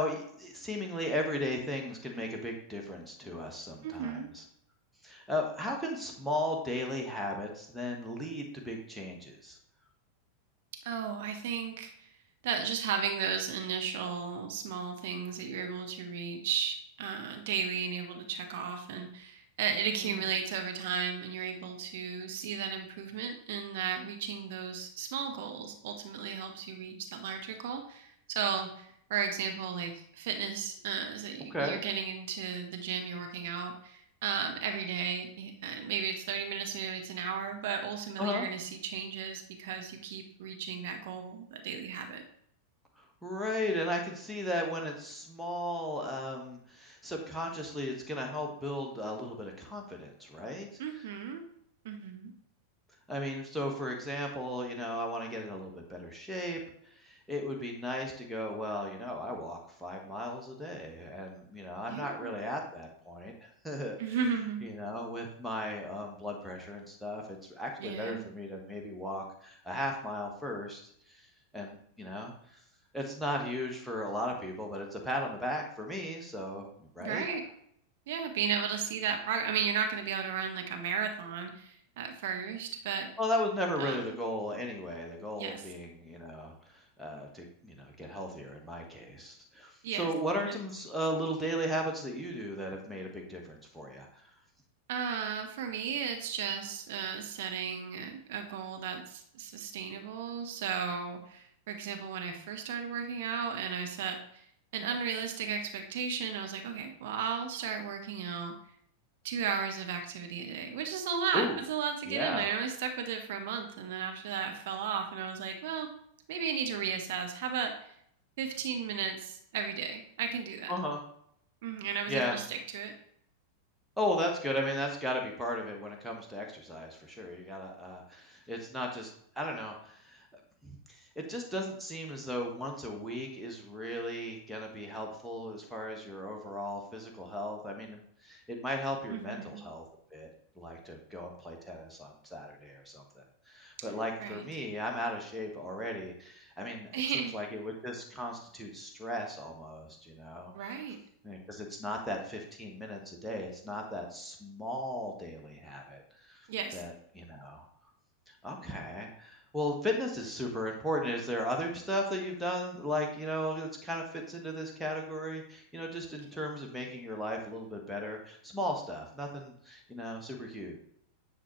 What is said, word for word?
seemingly everyday things can make a big difference to us sometimes. Mm-hmm. Uh, how can small daily habits then lead to big changes? Oh, I think that just having those initial small things that you're able to reach uh, daily and able to check off, and uh, it accumulates over time, and you're able to see that improvement, and that reaching those small goals ultimately helps you reach that larger goal. So, for example, like fitness, uh, is that you, Okay. you're getting into the gym, you're working out um, every day. Uh, maybe it's thirty minutes, maybe it's an hour, but ultimately you're Uh-huh. going to see changes because you keep reaching that goal, that daily habit. Right, and I can see that when it's small, um, subconsciously it's going to help build a little bit of confidence, right? Mm-hmm. Mm-hmm. I mean, so for example, you know, I want to get in a little bit better shape. It would be nice to go, well, you know, I walk five miles a day, and, you know, I'm not really at that point, you know, with my um, blood pressure and stuff. It's actually better Yeah. for me to maybe walk a half mile first, and, you know, it's not huge for a lot of people, but it's a pat on the back for me, so, right? Right. Yeah, being able to see that progress. I mean, you're not going to be able to run like a marathon at first, but Well, that was never really the um, goal anyway. The goal yes, being, you know, uh, to you know get healthier in my case. So, yes, what are some yes. uh, little daily habits that you do that have made a big difference for you? Uh, for me, it's just uh, setting a goal that's sustainable. So, for example, when I first started working out and I set an unrealistic expectation, I was like, okay, well, I'll start working out two hours of activity a day, which is a lot. Ooh, It's a lot to get in yeah. there. I was stuck with it for a month, and then after that, it fell off, and I was like, well, maybe I need to reassess. How about fifteen minutes every day? I can do that. Uh huh. Mhm, And I was able to Yeah. stick to it. Oh, that's good. I mean, that's got to be part of it when it comes to exercise for sure. You gotta. Uh, it's not just. I don't know. It just doesn't seem as though once a week is really going to be helpful as far as your overall physical health. I mean, it might help your mental Hmm. health a bit, like to go and play tennis on Saturday or something. But like for Right. me, I'm out of shape already. I mean, it seems like it would just constitute stress almost, you know? Right. Because it's not that fifteen minutes a day. It's not that small daily habit Yes. that, you know. Okay. Well, fitness is super important. Is there other stuff that you've done, like, you know, that's kind of fits into this category, you know, just in terms of making your life a little bit better? Small stuff, nothing, you know, super huge.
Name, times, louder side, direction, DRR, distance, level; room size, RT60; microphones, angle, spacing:
voice 1, 0.0-4.4 5.0-9.6 20.0-20.2 31.5-31.8 38.2-38.5 43.0-50.7 50.9-51.0 53.1-56.6 57.0-64.0 64.6-70.8 71.1-71.3 71.5-72.3 72.9-77.2 83.2-94.2 111.3-111.6 112.1-112.5 120.7-121.0 122.1-122.4 124.0-129.1 129.4-139.8 140.1-140.3 140.5-150.5 151.2-156.5 156.7-157.7 158.3-170.8, left 1 dB, 5° right, 1 dB, 1.5 m, -36 dB
voice 2, 3.8-4.3 10.8-12.1 12.4-42.2 50.8-51.4 51.8-52.3 61.9-62.3 64.0-64.7 67.8-68.3 77.0-77.4 78.1-83.1 83.8-84.0 85.4-85.6 89.8-90.1 90.4-90.5 94.9-104.4 104.7-108.5 109.2-115.9 116.3-117.9 118.4-120.7 121.6-122.9 139.1-139.6 144.2-144.5 146.9-147.4 150.5-151.0 156.5-156.8, right 7 dB, 55° right, 4 dB, 1.0 m, -35 dB
9.9 x 4.2 x 3.2 m, 0.67 s
figure-of-eight pair, 90°, 0 cm